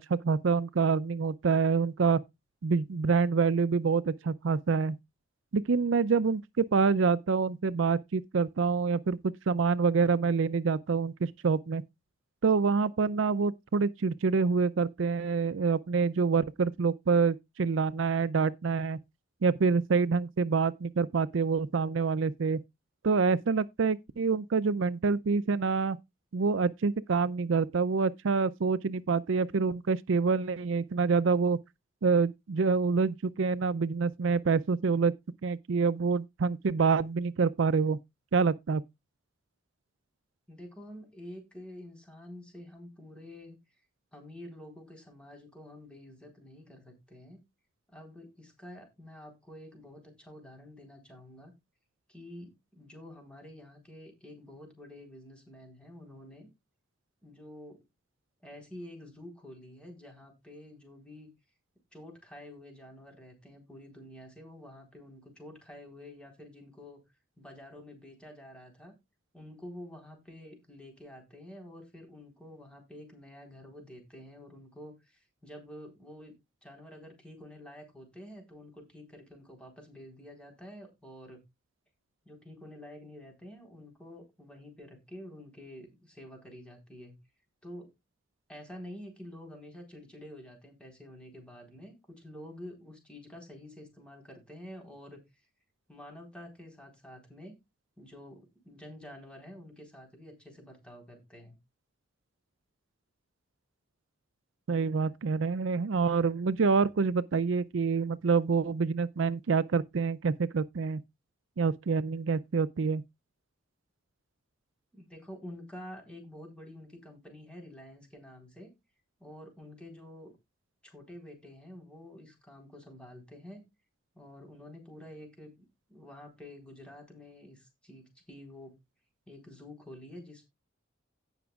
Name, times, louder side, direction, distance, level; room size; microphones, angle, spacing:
voice 1, 0.0-2.2 2.6-5.0 5.5-11.8 12.4-19.0 19.4-22.6 23.0-26.0 26.3-31.6 32.0-35.1 35.4-38.0 38.3-38.8 104.7-111.0 111.6-113.0, right 5 dB, 70° right, 0.5 m, -27 dB
voice 2, 40.5-43.6 44.1-47.4 47.9-51.5 52.1-56.5 57.2-57.8 58.4-61.3 61.9-67.0 67.4-68.9 69.3-76.3 76.6-81.4 82.2-87.2 87.6-87.9 88.5-95.2 95.9-97.6 98.0-101.6 114.9-118.7 119.2-120.3 120.8-123.6 124.1-128.8 129.3-130.4, left 1 dB, 5° left, 4.1 m, -48 dB
17.0 x 6.0 x 2.4 m
head